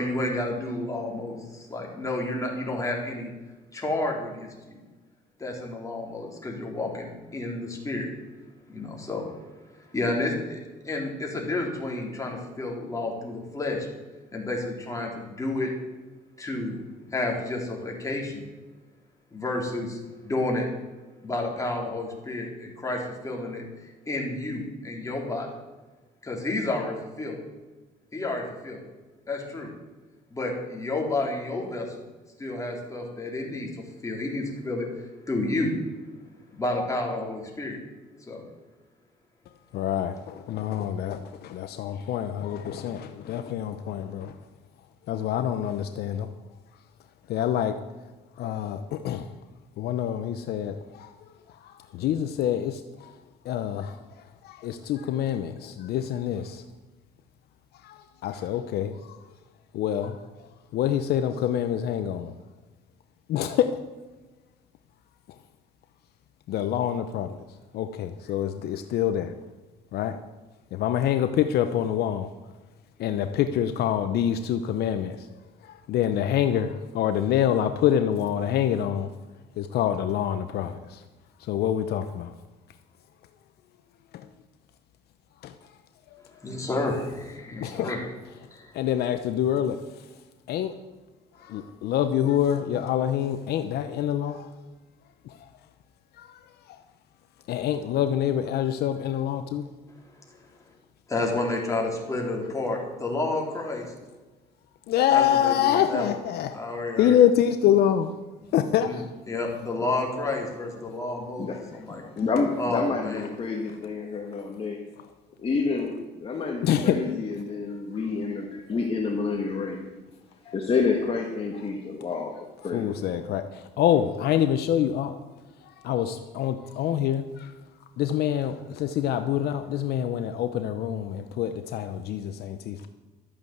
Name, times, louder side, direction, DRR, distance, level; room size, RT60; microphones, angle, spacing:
voice 1, 0.0-3.3 3.7-4.8 5.4-8.1 8.7-9.3 9.7-10.6 10.8-13.9 14.3-15.7 16.4-16.8 17.1-18.4 19.3-20.7 21.2-25.5 26.2-27.4 28.1-28.8 29.3-29.7 30.3-32.0 32.4-35.7 36.5-37.8 38.2-38.4 86.4-88.1 88.5-88.8 91.6-91.7 101.1-103.8 105.1-106.1 106.5-107.2 108.6-109.0 109.3-112.0 112.6-113.2, left 2 dB, 20° left, -1 dB, 3.8 m, -30 dB
voice 2, 39.7-44.4 45.1-46.3 47.3-47.8 48.4-49.3 49.8-51.3 51.6-53.2 53.4-54.0 54.4-56.6 57.8-59.2 59.7-60.2 60.7-62.3 63.3-63.8 66.5-67.4 67.7-69.3 69.9-70.2 70.7-72.3 73.0-75.3 75.6-79.1 79.6-81.0 81.4-82.3 84.1-84.3 85.4-85.5 86.1-86.2 87.6-87.9 88.7-90.1 90.5-90.7 91.4-94.7 95.3-95.5 96.2-96.4 96.7-96.8 97.5-99.6 104.9-106.6 107.0-108.1 108.5-109.1 116.6-117.0 120.5-120.6 122.7-125.2 125.6-127.5 128.0-132.9, left 10 dB, 70° left, 9 dB, 0.8 m, -26 dB
voice 3, 111.9-114.8 115.4-119.8 120.5-122.9, left 4 dB, 35° left, 1 dB, 1.7 m, -28 dB
13.0 x 8.8 x 8.0 m, 1.2 s
cardioid pair, 110°, 17 cm